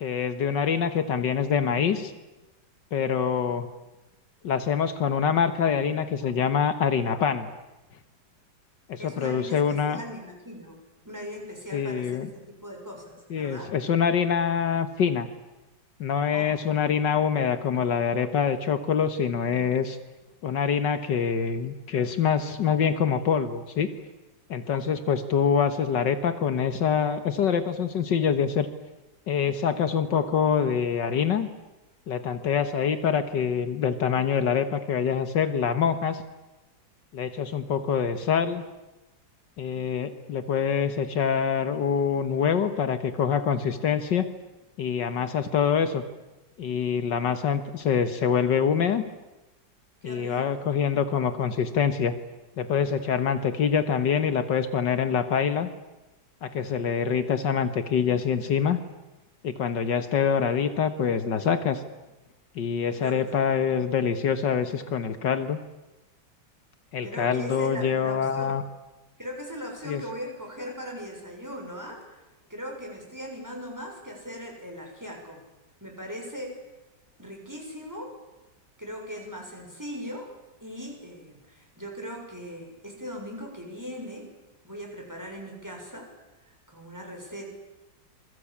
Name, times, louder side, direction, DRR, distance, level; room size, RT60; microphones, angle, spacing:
voice 1, 0.0-2.1 2.9-3.7 4.4-7.5 8.9-10.0 11.7-12.3 13.3-15.3 16.0-20.0 20.4-23.9 24.5-28.7 29.3-31.5 32.1-36.2 37.1-38.7 39.6-44.3 44.8-46.0 46.6-49.0 50.0-52.1 52.6-55.7 56.4-58.8 59.4-61.8 62.6-65.6 66.9-68.6 69.9-70.0, left 7 dB, 75° left, 11 dB, 1.9 m, -25 dB
voice 2, 9.0-10.7 11.0-13.0 13.3-13.7 16.3-16.7 50.0-50.7 63.0-63.4 67.0-68.6 69.2-72.1 72.5-75.4 75.8-76.6 77.2-78.1 78.8-80.3 80.6-84.3 84.6-86.1 86.4-87.5, equal, 10° right, 1 dB, 6.3 m, -39 dB
27.0 x 22.5 x 8.6 m, 1.1 s
omnidirectional pair, 2.0 m